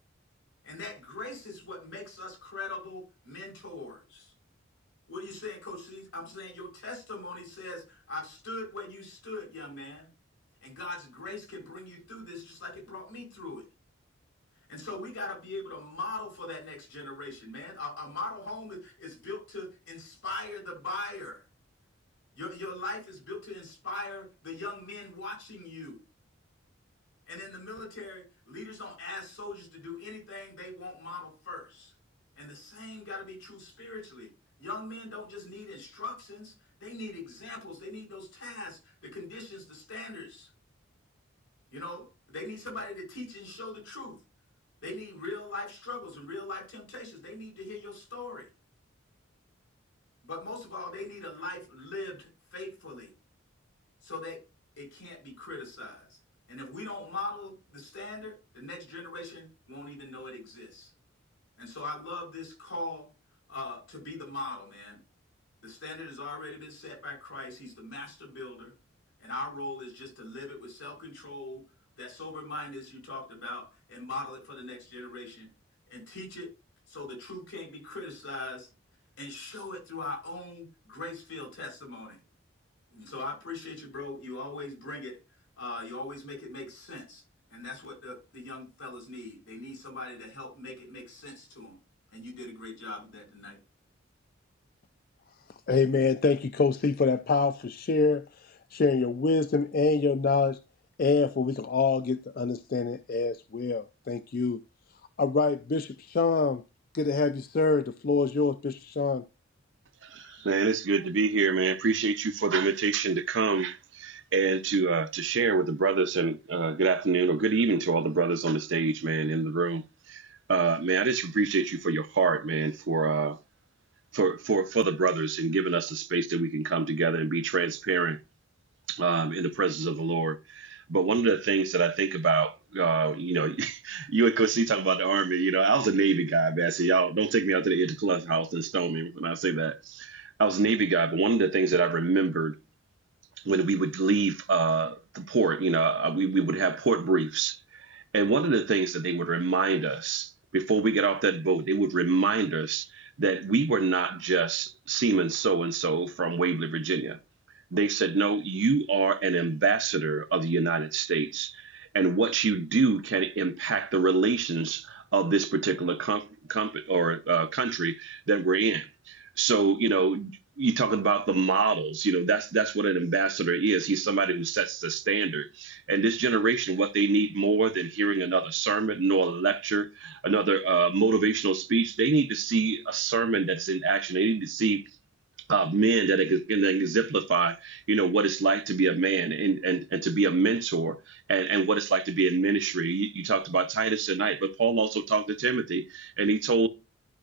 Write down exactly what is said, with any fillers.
And that grace is what makes us credible mentors. What are you saying, Coach C? I'm saying your testimony says, I've stood where you stood, young man. And God's grace can bring you through this just like it brought me through it. And so we got to be able to model for that next generation, man. A, a model home is, is built to inspire the buyer. Your, your life is built to inspire the young men watching you. And in the military, leaders don't ask soldiers to do anything they won't model first. And the same got to be true spiritually. Young men don't just need instructions. They need examples. They need those tasks, the conditions, the standards. You know, they need somebody to teach and show the truth. They need real life struggles and real life temptations. They need to hear your story. But most of all, they need a life lived faithfully so that it can't be criticized. And if we don't model the standard, the next generation won't even know it exists. And so I love this call uh, to be the model, man. The standard has already been set by Christ. He's the master builder. And our role is just to live it with self-control, that sober-mindedness you talked about, and model it for the next generation. And teach it so the truth can't be criticized, and show it through our own grace-filled testimony. And so I appreciate you, bro. You always bring it. Uh, you always make it make sense. And that's what the, the young fellas need. They need somebody to help make it make sense to them. And you did a great job of that tonight. Amen. Thank you, Coach C, for that powerful share, sharing your wisdom and your knowledge, and for we can all get the understanding as well. Thank you. All right, Bishop Sean, good to have you, sir. The floor is yours, Bishop Sean. Man, it's good to be here, man. Appreciate you for the invitation to come and to uh, to share with the brothers. And uh, good afternoon or good evening to all the brothers on the stage, man, in the room. Uh, man, I just appreciate you for your heart, man, for uh, for for for the brothers and giving us the space that we can come together and be transparent um, in the presence of the Lord. But one of the things that I think about, uh, you know, you and Coach C talking about the Army, you know, I was a Navy guy, man. So y'all don't take me out to the edge of the clubhouse and stone me when I say that. I was a Navy guy, but one of the things that I remembered when we would leave uh, the port, you know, we, we would have port briefs. And one of the things that they would remind us before we get off that boat, they would remind us that we were not just seaman so-and-so from Waverly, Virginia. They said, no, you are an ambassador of the United States. And what you do can impact the relations of this particular com- com- or uh, country that we're in. So, you know, you're talking about the models, you know, that's that's what an ambassador is. He's somebody who sets the standard. And this generation, what they need more than hearing another sermon, nor a lecture, another uh, motivational speech, they need to see a sermon that's in action. They need to see Uh, men that can exemplify, you know, what it's like to be a man and, and, and to be a mentor and, and what it's like to be in ministry. You, you talked about Titus tonight, but Paul also talked to Timothy, and he told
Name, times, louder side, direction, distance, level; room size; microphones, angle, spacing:
voice 1, 0.6-4.3 5.1-10.1 10.6-13.7 14.7-21.4 22.4-26.0 27.3-31.9 32.4-34.3 34.6-36.5 36.8-40.5 41.7-44.2 44.8-48.5 50.2-53.1 54.0-54.4 54.8-56.2 56.5-60.9 61.6-63.1 63.5-65.0 65.6-68.7 69.2-71.6 72.0-75.5 75.9-76.5 76.9-78.7 79.2-82.2 82.9-85.2 85.6-87.2 87.5-91.8 92.1-93.6, left 2 dB, 85° left, 5.2 m, -41 dB
voice 2, 95.7-100.6 101.0-104.6 105.2-106.6 106.9-109.2 110.2-110.4, left 4 dB, 45° left, 0.4 m, -26 dB
voice 3, 110.1-119.8 120.1-120.2 120.5-123.4 124.1-128.2 128.9-142.5 143.4-147.6 147.9-157.2 157.7-184.8 185.5-196.7, right 4 dB, 65° right, 0.6 m, -25 dB
12.5 x 5.6 x 2.4 m
head